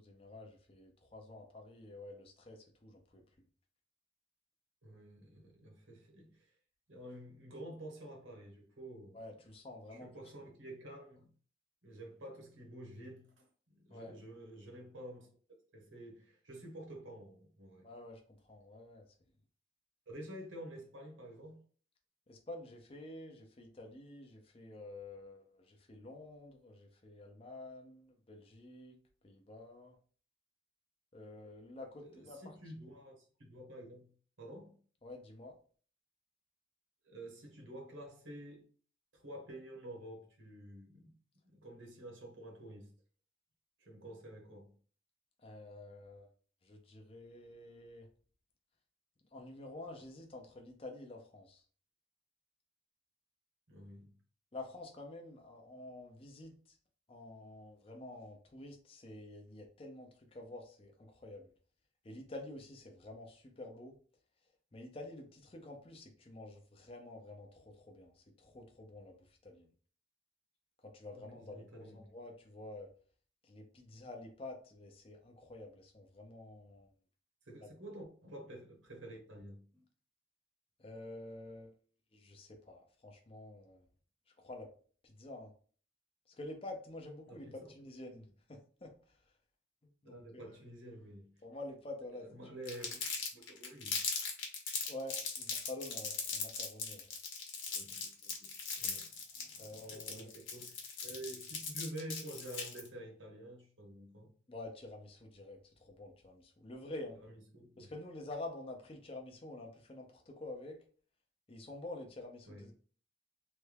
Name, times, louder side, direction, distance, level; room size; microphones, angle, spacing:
voice 1, 0.0-3.5 9.1-10.1 13.9-14.2 17.8-19.1 22.3-29.0 29.2-30.0 31.1-32.4 35.0-35.5 45.4-46.3 46.6-48.1 49.3-51.6 54.5-56.8 57.1-61.5 62.0-64.0 64.7-69.7 70.8-72.9 73.4-76.9 80.8-81.7 82.1-83.9 84.4-84.7 85.0-85.5 86.3-89.2 90.0-90.6 91.4-92.3 94.9-97.1 99.6-100.3 104.5-107.2 107.8-110.8 111.5-112.7, left 2 dB, 30° left, 0.6 m, -49 dB
voice 2, 4.8-6.5 6.9-9.2 9.9-11.3 11.8-15.3 15.7-17.9 20.1-21.6 32.0-34.1 34.4-34.8 37.0-38.7 39.1-41.1 41.4-42.9 43.8-44.8 53.7-54.2 71.1-72.1 77.4-79.8 87.3-87.6 90.0-91.4 92.2-94.0 97.7-98.5 98.8-104.3 107.2-107.9 112.5-112.7, right 1 dB, 85° right, 1.1 m, -50 dB
Crumpling crinkling, 92.7-102.9, left 5 dB, 85° left, 1.0 m, -39 dB
3.3 x 2.2 x 3.3 m
head